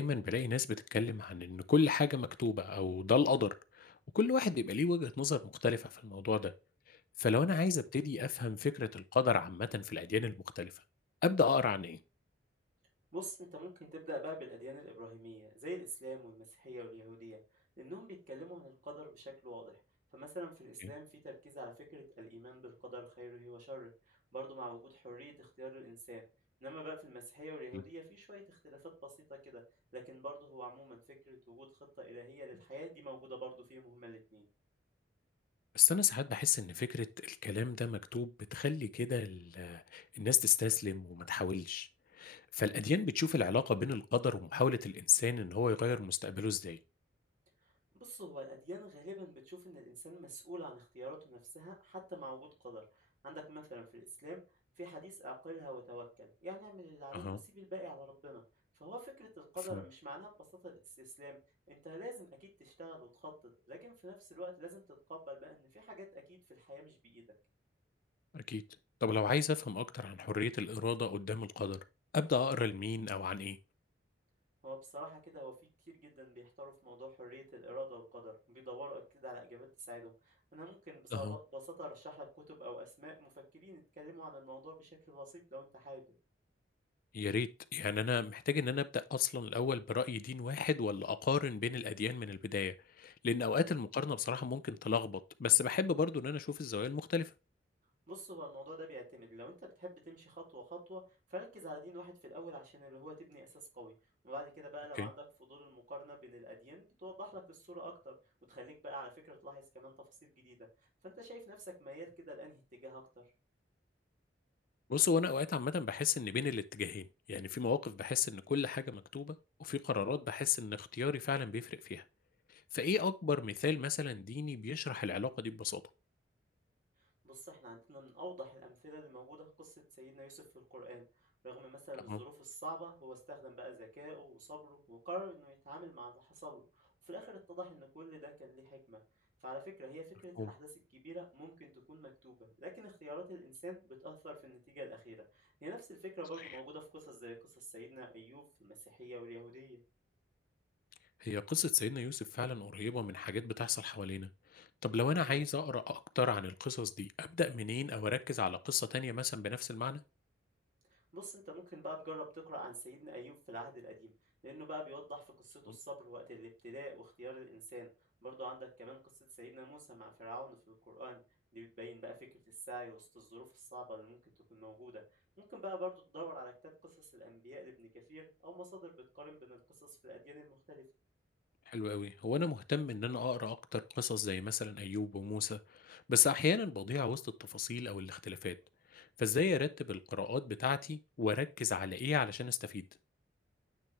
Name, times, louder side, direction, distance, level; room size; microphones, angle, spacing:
voice 1, 0.0-6.5 6.9-10.7 11.2-12.0 20.8-20.9 35.7-41.9 42.1-46.8 57.1-57.4 59.7-59.8 68.3-68.6 69.0-71.8 72.1-73.6 81.1-81.3 87.1-97.3 105.0-105.1 114.9-122.0 122.7-125.8 132.1-132.2 140.4-140.5 151.2-160.0 165.7-165.8 181.7-188.5 188.9-192.8, left 6 dB, 50° left, 0.4 m, -34 dB
voice 2, 13.1-17.4 17.8-19.8 20.1-26.2 26.6-29.6 29.9-31.0 31.3-31.7 32.0-34.5 47.9-54.4 54.8-58.4 58.8-60.3 60.6-61.4 61.7-63.3 63.7-64.8 65.1-67.2 74.6-75.5 76.0-83.3 83.6-86.0 93.4-93.7 98.1-101.0 101.3-103.9 104.2-108.1 108.5-109.9 110.2-110.6 111.0-113.2 119.9-120.2 127.2-131.0 131.4-139.0 139.4-149.8 155.1-155.4 160.9-164.1 164.4-167.9 168.2-169.0 169.4-171.2 171.5-172.2 172.7-175.0 175.5-176.5 176.8-179.6 180.0-180.8, equal, 45° right, 2.5 m, -48 dB
9.0 x 3.5 x 3.1 m
head